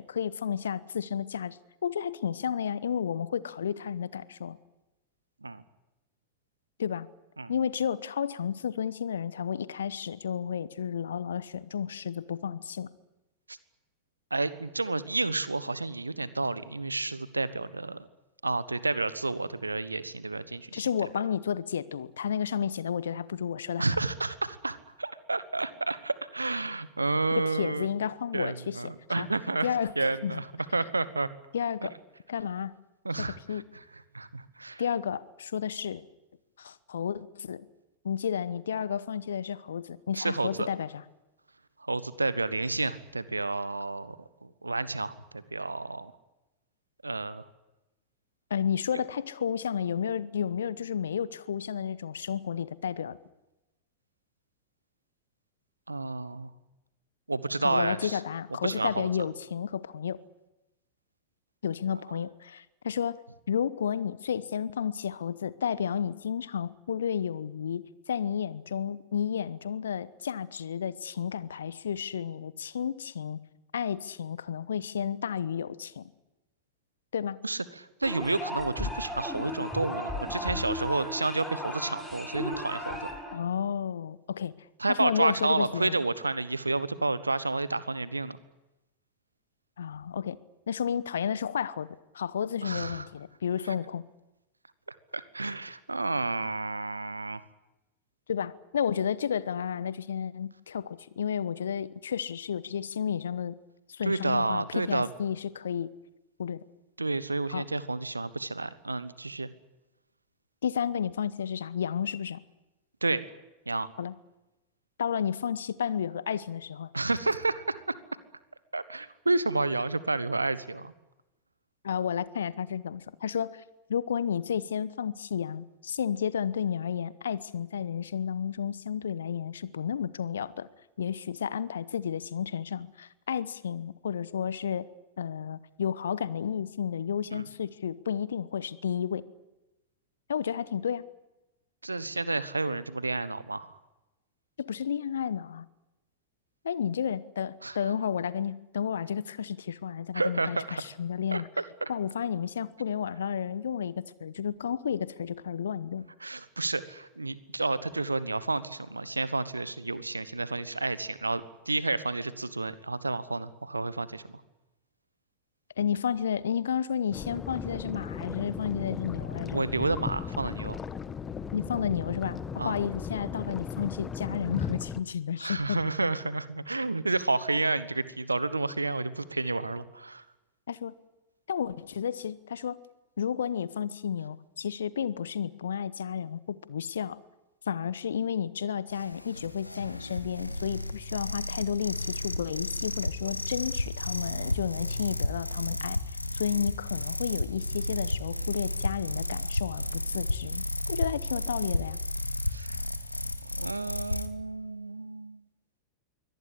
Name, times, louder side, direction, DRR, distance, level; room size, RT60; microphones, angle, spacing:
voice 1, 0.0-1.6 1.8-4.6 6.8-7.1 7.5-12.9 20.7-23.8 27.3-28.8 29.1-29.3 29.6-29.9 30.2-30.4 31.5-31.9 32.3-32.7 33.2-33.6 34.8-36.0 36.6-37.7 38.0-41.0 48.5-53.2 57.6-60.2 61.6-63.2 63.5-73.4 73.7-76.1 77.1-77.4 83.3-84.5 84.9-86.0 89.8-90.4 90.7-91.9 92.1-94.0 98.3-103.6 103.9-105.9 106.4-106.6 107.5-107.6 110.6-112.4 114.0-114.1 115.0-116.9 121.8-123.6 123.9-130.7 131.0-134.9 135.2-139.3 140.3-141.0 144.6-145.7 146.6-151.5 151.9-156.1 165.8-169.6 171.5-175.8 180.7-180.9 181.5-182.8 183.2-187.2 187.7-196.0 196.3-202.0, left 8 dB, 65° left, 18 dB, 1.0 m, -32 dB
voice 2, 14.3-18.0 18.4-20.8 23.8-27.9 28.3-29.7 30.0-30.5 30.7-31.3 33.0-33.6 34.1-34.8 40.1-40.7 41.8-44.2 44.4-46.1 47.0-47.4 48.9-49.0 55.9-56.5 57.3-58.2 58.6-59.1 62.1-62.3 77.4-83.1 84.8-88.4 92.6-93.1 95.1-97.4 104.0-105.1 107.0-109.5 113.0-113.2 113.7-113.9 116.9-118.0 118.7-120.9 137.3-137.5 141.8-143.7 147.6-147.8 150.1-150.8 151.3-151.9 156.2-164.4 169.4-170.8 172.6-172.7 175.4-180.2 202.5-202.8 203.6-205.4, right 3 dB, 80° right, 16 dB, 1.2 m, -30 dB
Effected vocal, 78.0-83.4, left 1 dB, ahead, 7.1 m, -35 dB
sound 1, 167.1-175.0, left 7 dB, 20° left, 1.2 m, -37 dB
sound 2, 188.9-204.3, left 1 dB, 85° left, 1.3 m, -32 dB
23.5 x 18.0 x 9.9 m, 0.99 s
figure-of-eight pair, 90°, 0 cm